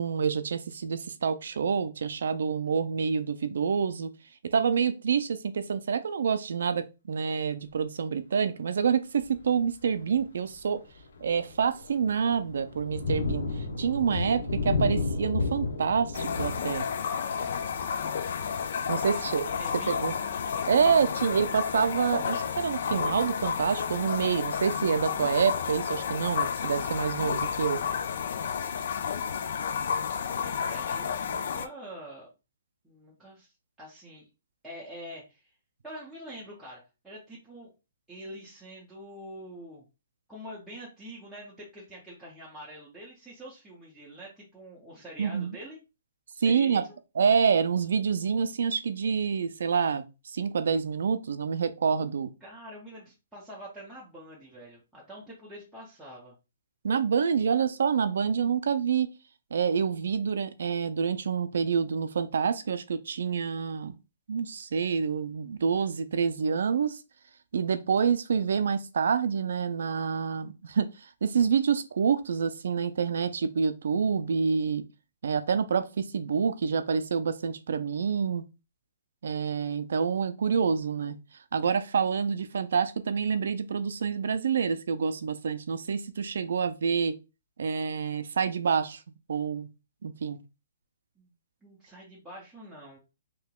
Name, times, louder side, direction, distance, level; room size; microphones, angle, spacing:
voice 1, 0.0-4.1 4.5-10.8 11.2-13.4 13.8-16.9 18.9-19.5 19.9-20.1 20.7-27.8 45.2-45.6 46.4-46.9 47.2-50.0 50.3-52.3 56.8-59.1 59.5-63.9 64.3-67.0 67.5-70.9 71.2-74.8 75.2-78.4 79.2-81.2 81.5-87.2 87.6-89.0 89.3-89.7 90.0-90.4, right 6 dB, 70° right, 0.4 m, -27 dB
Thunder, 9.2-9.5 10.1-10.2 10.7-21.2, left 3 dB, 80° left, 0.8 m, -34 dB
sound 1, 16.1-31.7, left 7 dB, 55° left, 0.3 m, -31 dB
voice 2, 19.1-20.1 30.0-32.3 32.8-33.5 33.8-34.3 34.6-35.5 35.8-37.7 38.1-39.9 40.3-45.8 46.3-46.8 52.4-56.3 91.2-91.3 91.6-93.0, equal, 5° right, 0.7 m, -45 dB
3.5 x 2.8 x 2.3 m
hypercardioid pair, 160°, 0 cm